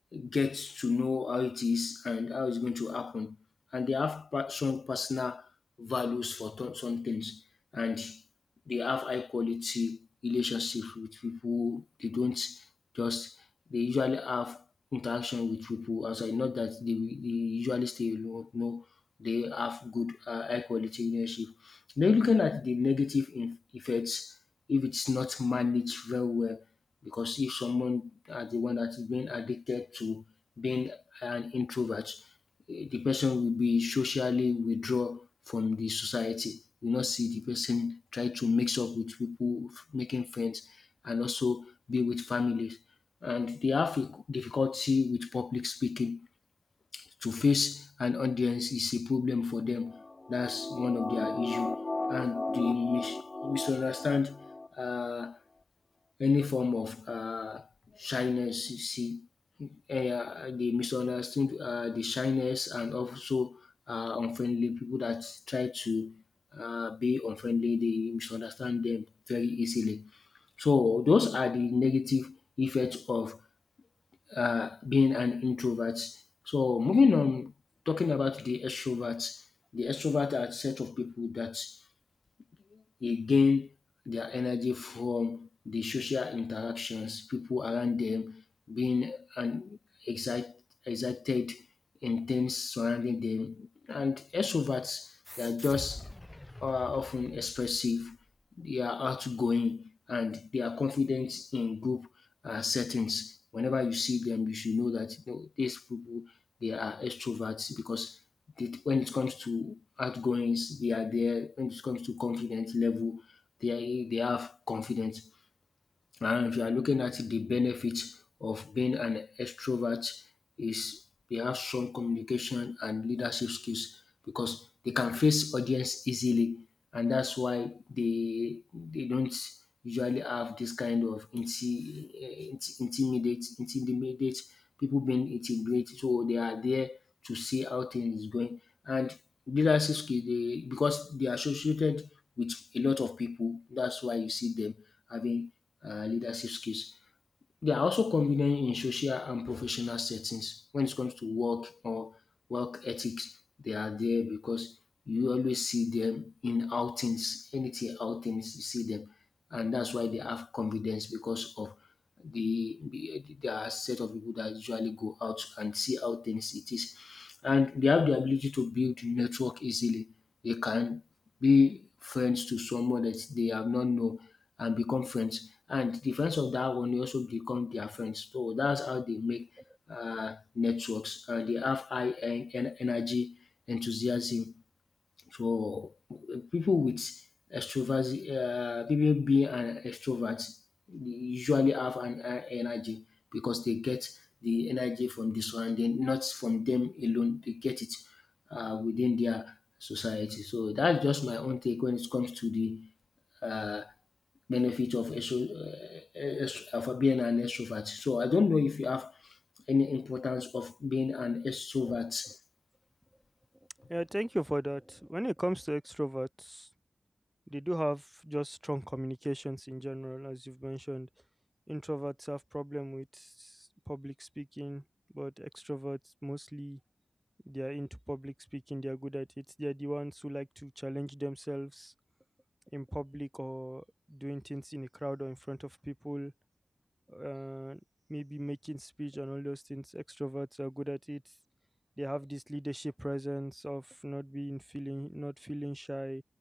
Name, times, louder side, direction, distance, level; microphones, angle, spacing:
voice 1, 0.1-3.4 3.7-5.5 5.8-7.4 7.7-8.2 8.7-12.7 12.9-13.4 13.7-14.6 14.9-18.8 19.2-24.4 24.7-26.6 27.0-30.2 30.6-32.3 32.7-40.8 41.0-42.8 43.2-46.3 46.9-50.0 50.3-54.4 54.7-55.4 56.2-57.7 57.9-59.3 59.6-66.2 66.5-70.1 70.6-73.4 74.3-77.5 77.9-79.4 79.7-81.8 82.7-83.7 84.1-90.6 90.9-91.7 92.0-96.1 96.6-98.2 98.6-102.1 102.4-106.3 106.6-108.2 108.6-113.2 113.6-115.3 116.2-120.3 120.6-121.0 121.3-124.0 124.3-126.7 126.9-129.6 129.8-134.5 134.8-137.0 137.2-138.6 138.9-139.2 139.5-142.1 142.4-144.8 145.1-145.5 145.8-147.0 147.6-152.2 152.5-153.4 153.6-154.8 155.1-159.1 159.5-161.8 162.2-170.1 170.4-171.0 171.4-174.3 174.6-179.5 179.9-183.4 183.7-184.5 185.3-187.2 187.5-190.6 190.9-193.0 193.3-198.1 198.5-199.5 199.8-202.9 203.4-203.9 204.5-209.1 209.7-212.4, left 5 dB, 80° left, 0.7 m, -31 dB
sound 1, 49.9-54.7 55.0-55.1, left 2 dB, 40° left, 0.7 m, -36 dB
sound 2, 95.2-98.3, left 1 dB, 25° left, 1.1 m, -46 dB
voice 2, 213.8-216.7 217.5-221.1 221.7-224.8 225.1-226.8 227.4-231.9 232.7-236.3 237.1-237.8 238.1-241.3 242.0-246.2, equal, 5° right, 1.2 m, -38 dB
wide cardioid pair, 70°, 0 cm